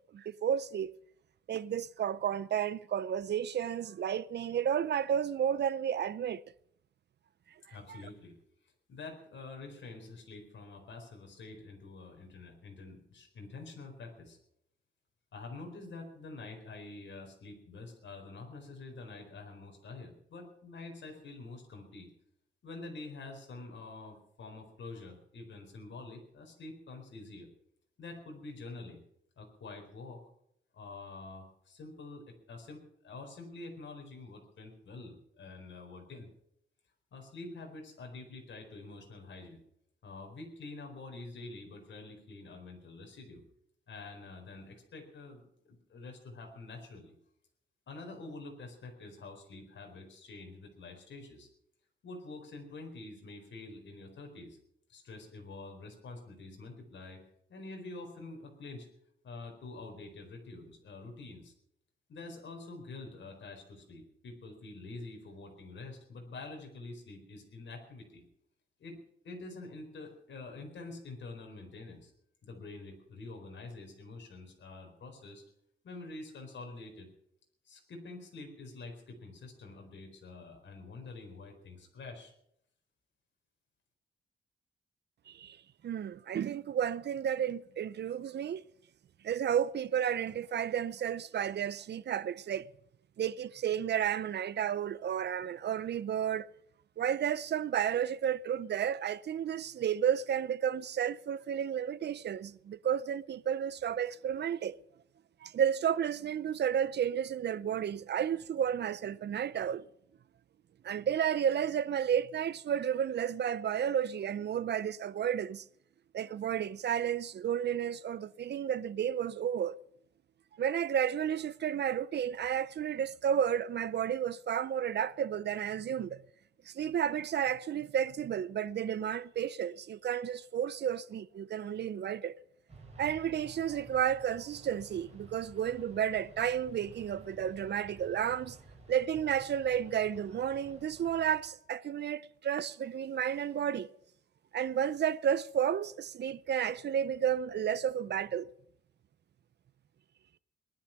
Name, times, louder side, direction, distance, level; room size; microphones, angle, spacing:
voice 1, 0.1-0.9 1.5-6.4 7.9-8.0 85.3-85.6 85.8-88.6 89.2-92.7 93.2-96.5 97.0-104.8 105.4-109.9 110.8-115.6 116.1-119.8 120.6-126.2 126.7-132.4 133.0-138.6 138.9-143.9 144.5-148.5, right 9 dB, 60° right, 0.6 m, -32 dB
voice 2, 7.7-8.3 8.9-14.4 15.3-22.1 22.6-27.5 28.0-29.0 29.4-30.2 30.7-36.3 37.1-39.6 40.0-43.4 43.9-47.1 47.9-51.5 52.0-54.6 54.9-57.2 57.5-58.9 59.2-61.5 62.1-68.2 68.8-69.0 69.2-72.1 72.4-75.4 75.8-77.1 77.7-82.3, left 3 dB, 70° left, 4.5 m, -47 dB
sound 1, 132.7-141.4, right 3 dB, 30° right, 5.8 m, -53 dB
19.0 x 12.0 x 5.9 m
wide cardioid pair, 130°, 20 cm